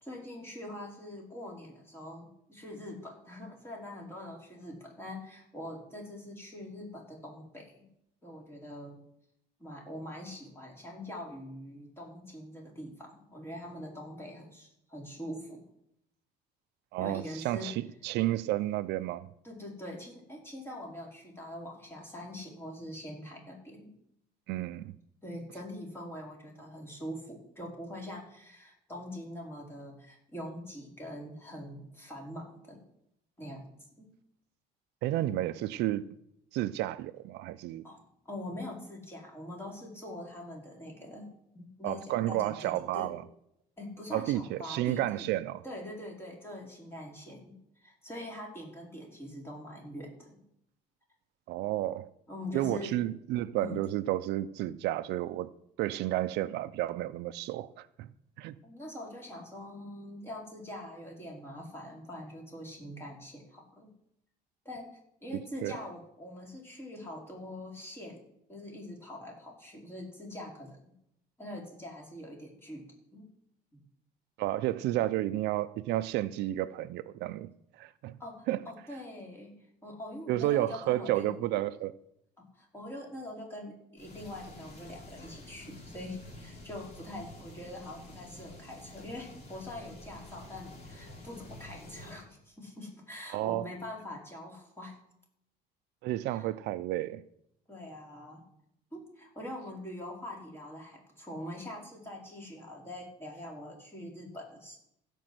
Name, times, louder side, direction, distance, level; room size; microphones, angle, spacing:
voice 1, 0.0-7.9 8.2-9.0 9.6-15.6 17.0-17.7 19.4-23.9 25.2-32.8 33.4-33.6 34.0-34.1 37.8-41.3 41.5-43.1 43.8-45.2 45.6-47.5 47.8-50.4 52.3-52.9 53.6-53.8 58.6-63.9 64.6-64.9 65.2-68.2 68.5-70.9 71.4-72.8 73.1-73.3 73.7-73.8 78.2-79.5 79.8-81.4 82.4-95.0 96.3-96.5 97.7-98.4 98.9-104.8, left 1 dB, 15° left, 4.5 m, -43 dB
voice 2, 16.9-19.3 24.5-25.0 35.0-36.1 36.5-37.8 41.8-43.2 44.1-45.6 51.5-52.1 52.5-55.5 55.8-58.1 58.4-58.5 65.3-65.7 74.4-77.5 77.8-78.2 78.5-78.7 80.3-81.9 93.3-93.6 96.0-97.2, right 14 dB, 85° right, 0.6 m, -31 dB
sound 1, 84.0-92.2, left 1 dB, 40° left, 3.7 m, -49 dB
16.0 x 5.4 x 7.8 m
cardioid pair, 110°, 17 cm